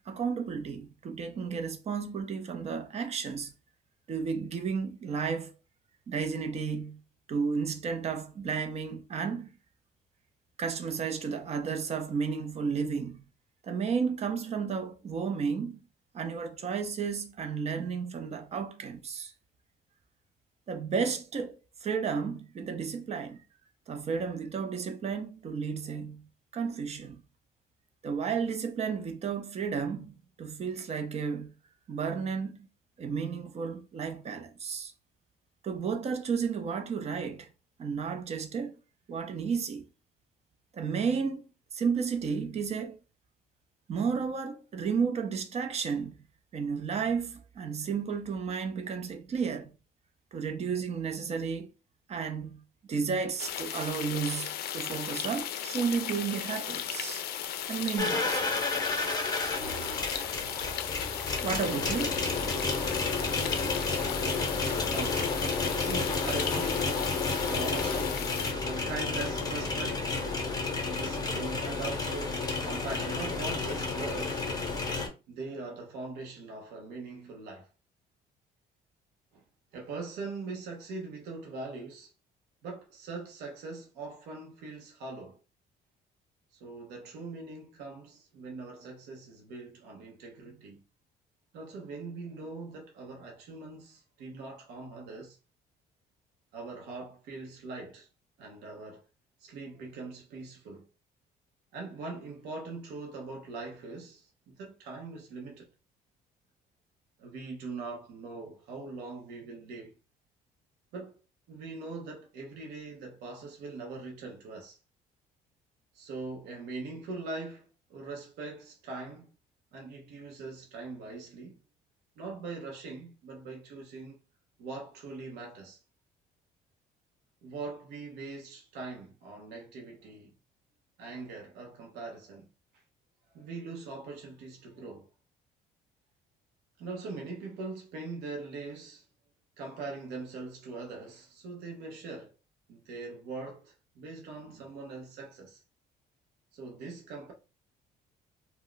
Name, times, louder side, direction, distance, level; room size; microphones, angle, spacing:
voice 1, 0.0-3.5 4.1-5.5 6.1-7.0 7.3-9.5 10.6-13.3 13.6-15.8 16.1-19.3 20.7-23.4 23.9-26.2 26.5-27.2 28.0-31.5 31.9-32.6 33.0-34.9 35.6-37.5 37.8-38.7 39.1-39.8 40.7-41.4 41.7-43.0 43.9-46.2 46.5-49.7 50.3-51.7 52.1-57.2 57.7-58.5 61.4-62.2, right 6 dB, 40° right, 0.6 m, -32 dB
sound 1, 53.4-68.5, left 10 dB, 65° left, 0.4 m, -36 dB
Old Tractor Starting and Engine Noises, 58.0-75.1, left 3 dB, 25° left, 0.8 m, -31 dB
voice 2, 64.9-65.3 65.7-70.2 70.9-74.5 75.3-77.7 79.3-79.4 79.7-82.1 82.6-85.4 86.6-90.8 91.5-95.4 96.5-98.1 98.4-99.0 99.4-100.9 101.7-105.7 107.2-109.9 110.9-111.2 111.5-114.8 115.9-119.3 119.7-121.6 122.2-124.2 124.6-125.8 127.4-130.3 131.0-132.5 133.3-135.1 136.8-139.0 139.6-142.3 142.7-145.6 146.5-147.3, right 3 dB, 80° right, 0.7 m, -41 dB
2.3 x 2.1 x 3.7 m
cardioid pair, 110°, 17 cm